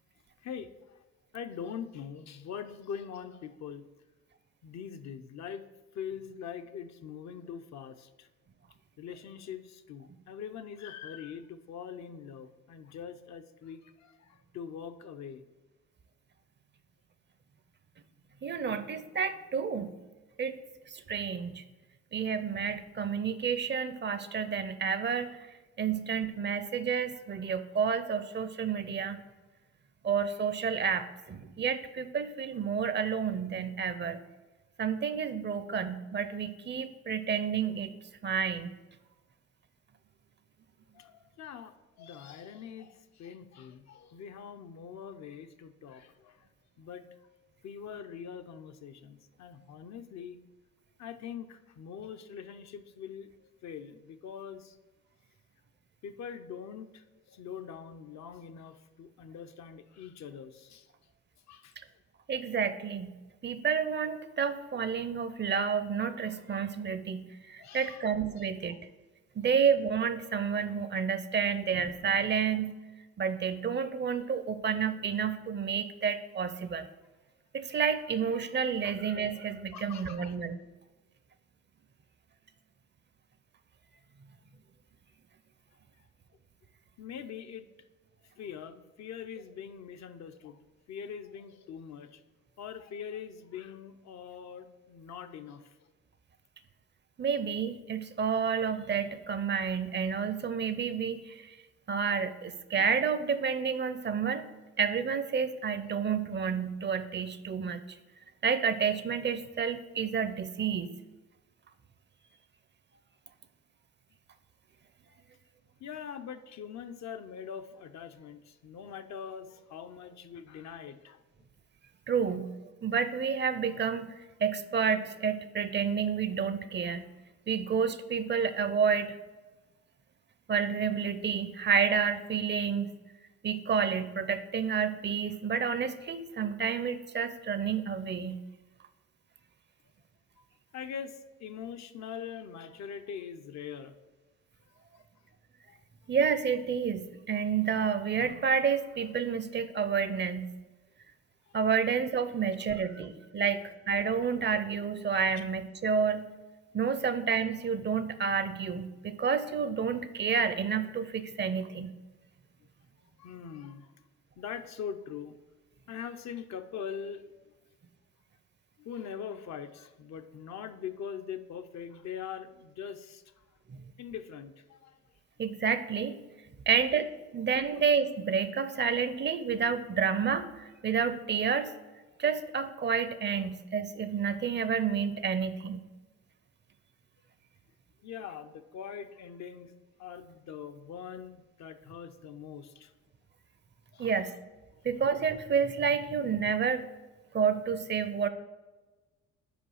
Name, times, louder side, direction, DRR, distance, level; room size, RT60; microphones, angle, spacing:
voice 1, 0.4-1.0 1.3-3.9 4.6-5.6 5.9-8.3 9.0-15.4 40.9-46.5 46.8-47.1 47.6-50.4 51.0-54.8 56.0-60.9 61.5-61.7 67.6-68.0 68.3-68.8 78.8-79.4 79.7-80.4 87.0-87.7 88.4-92.2 92.6-95.7 115.8-121.2 140.7-143.9 144.7-144.8 145.7-145.8 151.5-151.6 153.3-153.4 155.4-155.5 163.2-163.9 164.4-165.4 165.9-167.5 168.8-173.2 174.0-175.0 188.0-189.7 190.0-192.9 193.9-194.1, left 7 dB, 65° left, 8 dB, 0.6 m, -43 dB
voice 2, 18.4-19.9 20.4-20.6 20.9-21.6 22.1-25.3 25.8-29.2 30.0-34.2 34.8-37.9 38.2-38.7 62.3-63.1 63.4-68.8 69.4-72.8 73.2-76.9 77.5-80.6 97.2-101.5 101.9-104.4 104.8-107.8 108.4-110.9 122.1-124.1 124.4-127.0 127.5-129.2 130.5-132.9 133.4-138.4 146.1-150.6 151.5-156.3 156.7-161.9 173.7-173.8 175.4-176.2 176.7-181.7 182.2-185.8 194.0-194.3 194.8-196.8 197.3-198.3, right 6 dB, 35° right, 11 dB, 0.6 m, -30 dB
5.1 x 4.9 x 6.3 m, 1.2 s
cardioid pair, 90°, 30 cm